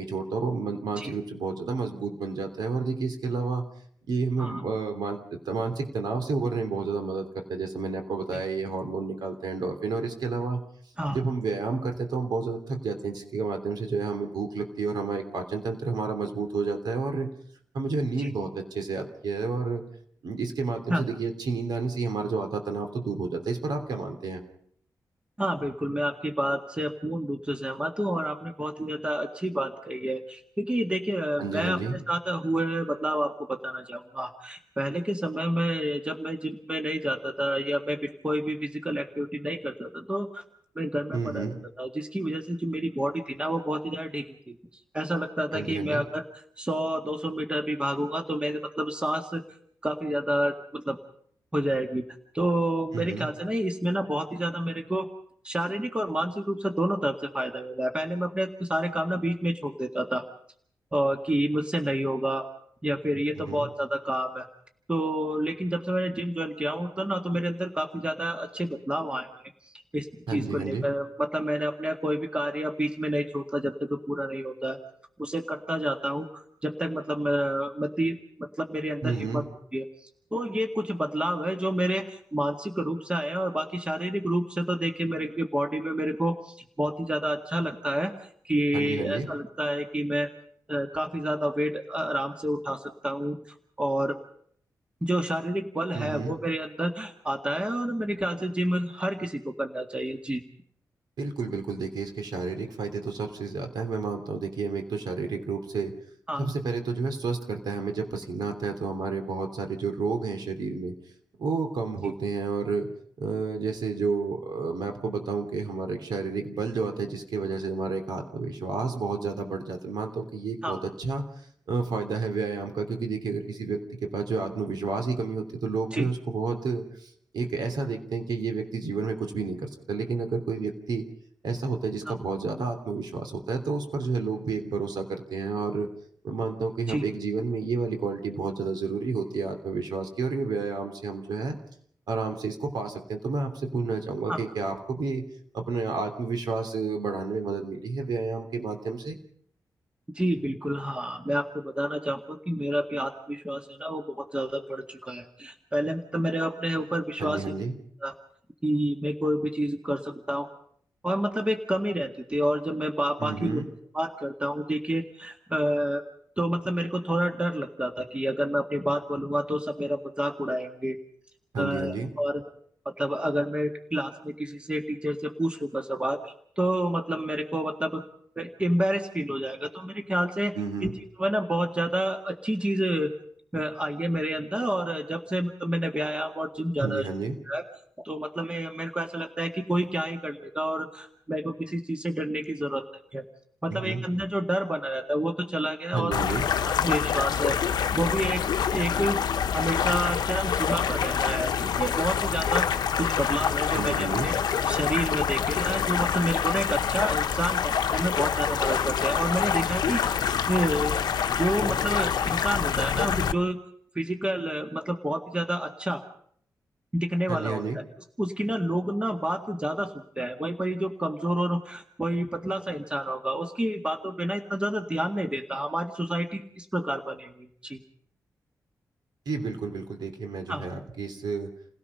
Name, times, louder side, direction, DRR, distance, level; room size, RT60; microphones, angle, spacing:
voice 1, 0.0-3.6 4.1-10.6 11.1-17.3 17.7-19.8 20.2-24.4 31.4-32.0 41.1-41.6 45.5-46.0 52.9-53.3 63.4-63.7 70.3-70.8 79.0-79.5 88.7-89.3 95.9-96.4 101.2-105.9 106.4-110.9 111.4-112.9 113.2-121.3 121.7-123.8 124.1-131.0 131.4-135.9 136.2-141.6 142.1-145.2 145.5-149.2 157.2-157.8 163.2-163.7 171.5-172.1 180.5-180.9 186.8-187.4 193.7-194.0 195.9-196.5 203.7-204.3 217.3-217.8 229.2-231.5, right 4 dB, 85° right, 6 dB, 3.1 m, -30 dB
voice 2, 11.0-11.3 18.2-18.3 20.9-21.0 25.4-31.8 32.1-40.4 40.8-44.6 44.9-46.2 46.6-49.4 49.8-51.0 51.5-52.0 52.3-55.1 55.4-60.2 60.9-62.5 62.8-64.5 64.9-69.3 69.6-74.8 75.2-79.4 79.7-90.3 90.7-93.4 93.8-94.2 95.0-100.4 106.3-106.5 112.0-112.1 120.6-120.8 125.9-126.1 136.9-137.0 144.3-144.4 150.2-157.6 158.0-158.1 158.6-160.5 161.0-163.6 163.9-166.0 166.4-171.0 171.6-172.4 173.0-178.0 178.4-180.9 181.2-183.1 183.5-187.1 187.5-187.6 188.0-192.8 193.1-193.2 193.6-196.2 196.6-197.6 197.9-198.4 198.7-199.2 199.5-202.7 203.0-204.3 204.7-210.9 211.4-213.6 214.0-216.0 216.9-217.8 218.2-227.8 230.5-230.7, right 1 dB, 15° right, 4 dB, 1.9 m, -29 dB
sound 1, 196.1-213.3, left 7 dB, 80° left, 0.8 m, -26 dB
29.0 x 17.0 x 5.6 m, 0.64 s
cardioid pair, 85°, 7 cm